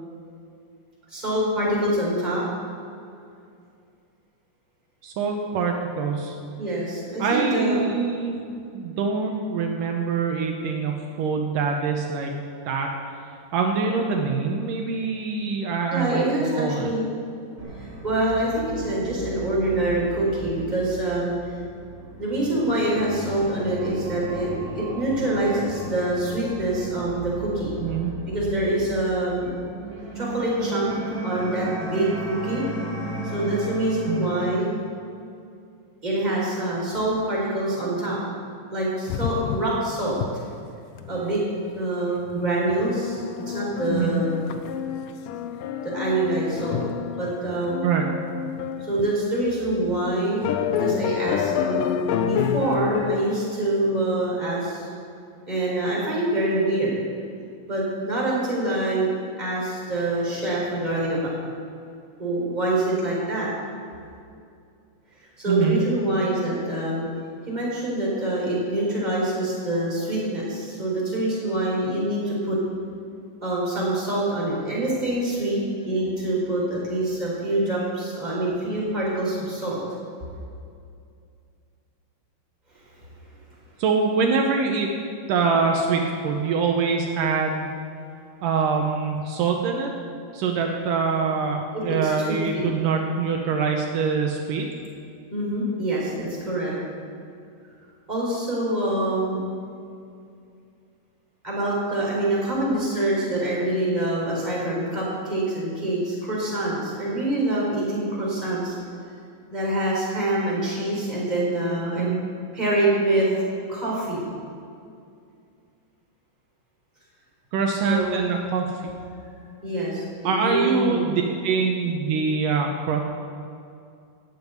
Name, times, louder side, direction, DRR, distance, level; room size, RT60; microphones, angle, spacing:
voice 1, 1.1-2.4 6.6-7.9 15.9-17.0 17.8-21.3 22.2-27.7 28.3-29.5 30.1-30.9 31.2-32.6 33.2-34.7 36.0-38.2 38.7-40.2 41.1-44.3 45.8-46.8 47.2-47.7 48.8-54.9 55.5-56.9 57.7-61.3 62.2-63.5 65.2-67.1 67.5-72.6 73.4-75.6 75.8-79.8 91.7-92.6 95.3-96.7 98.1-99.5 101.4-108.7 109.5-112.2 112.5-113.4 113.7-114.2 117.8-118.1 119.6-121.1, right 1 dB, 10° right, -5 dB, 4.0 m, -25 dB
voice 2, 5.0-6.4 7.2-8.4 8.7-12.3 12.7-13.2 13.5-16.2 16.5-17.0 27.8-28.1 34.1-34.3 43.9-44.2 47.8-48.1 65.5-65.8 83.8-84.9 85.3-87.7 88.4-89.9 90.3-94.7 112.0-112.2 117.5-119.0 120.2-123.0, right 5 dB, 75° right, 2 dB, 2.4 m, -24 dB
sound 1, 17.6-34.6, right 2 dB, 30° right, 3.0 m, -35 dB
sound 2, 39.1-39.8 40.1-40.3 40.6-40.7 40.9-41.3 42.3-42.4 42.7-49.1 49.7-49.8 50.4-53.3, left 9 dB, 85° left, 2.3 m, -28 dB
14.0 x 7.2 x 9.4 m, 2.4 s
omnidirectional pair, 3.9 m